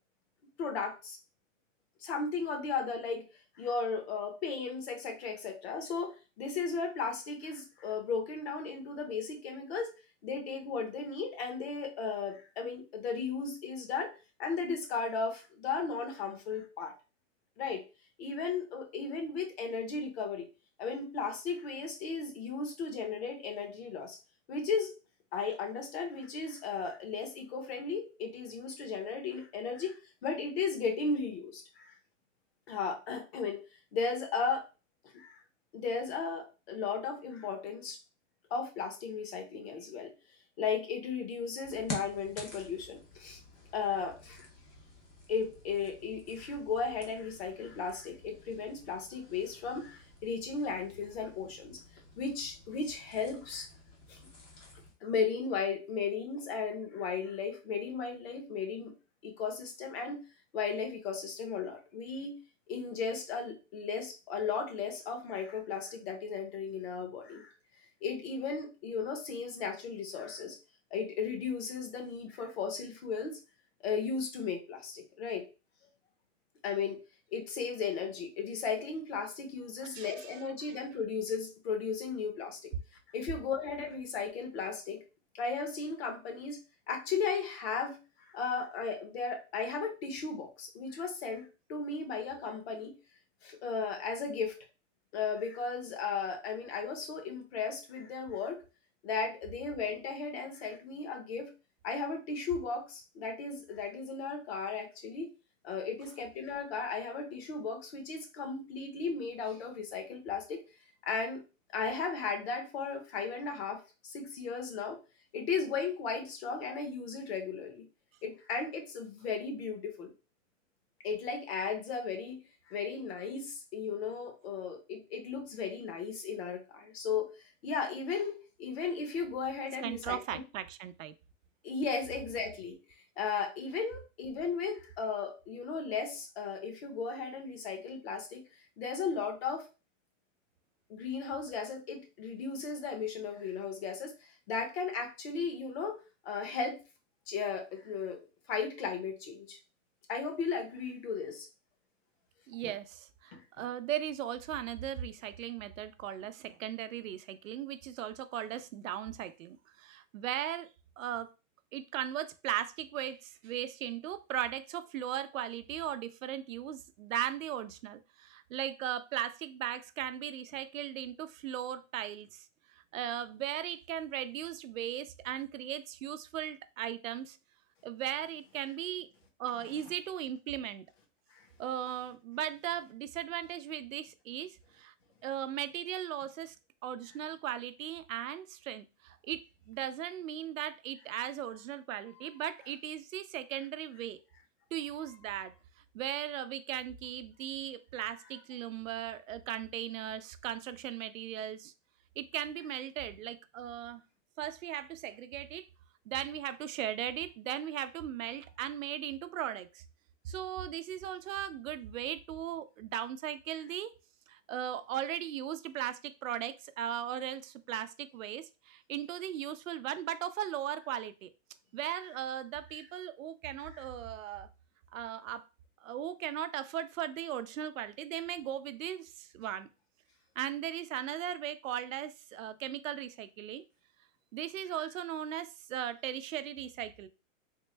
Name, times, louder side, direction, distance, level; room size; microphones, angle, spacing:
voice 1, 0.6-1.2 2.0-3.2 3.6-9.9 10.2-14.1 14.4-16.9 17.6-17.8 18.2-20.5 20.8-24.2 24.5-24.9 25.3-32.0 32.7-33.6 33.9-34.6 35.1-35.4 35.7-38.0 38.5-40.1 40.6-43.4 43.7-44.5 45.3-51.8 52.2-53.7 54.1-54.2 55.0-58.9 59.2-60.2 60.5-62.4 62.7-67.5 68.0-70.6 70.9-73.4 73.8-75.4 76.6-77.0 77.3-82.7 83.1-85.0 85.3-86.6 86.9-88.0 88.3-93.0 93.4-94.6 95.1-98.6 99.0-101.5 101.8-105.3 105.6-110.6 111.0-111.4 111.7-115.0 115.3-117.9 118.2-120.1 121.0-122.4 122.7-127.3 127.6-130.4 131.6-132.8 133.2-138.4 138.8-139.7 140.9-146.8 147.3-148.2 148.5-149.6 150.1-151.5 152.6-152.7 153.3-153.4 181.3-181.5 223.6-223.9, left 5 dB, 50° left, 1.1 m, -35 dB
sound 1, 41.6-54.9, left 2 dB, 20° left, 0.6 m, -49 dB
voice 2, 79.9-80.3 129.8-131.1 152.5-160.7 161.0-161.3 161.7-172.5 172.7-177.4 177.8-179.1 179.4-180.8 181.6-184.9 185.2-186.5 186.8-194.2 194.7-195.5 195.9-201.7 202.2-204.0 204.4-205.7 206.1-209.8 210.2-213.9 214.3-221.3 221.7-224.5 224.9-225.5 225.8-229.7 230.4-233.6 234.3-237.1, right 11 dB, 90° right, 0.5 m, -37 dB
3.6 x 2.1 x 3.2 m
hypercardioid pair, 150°, 38 cm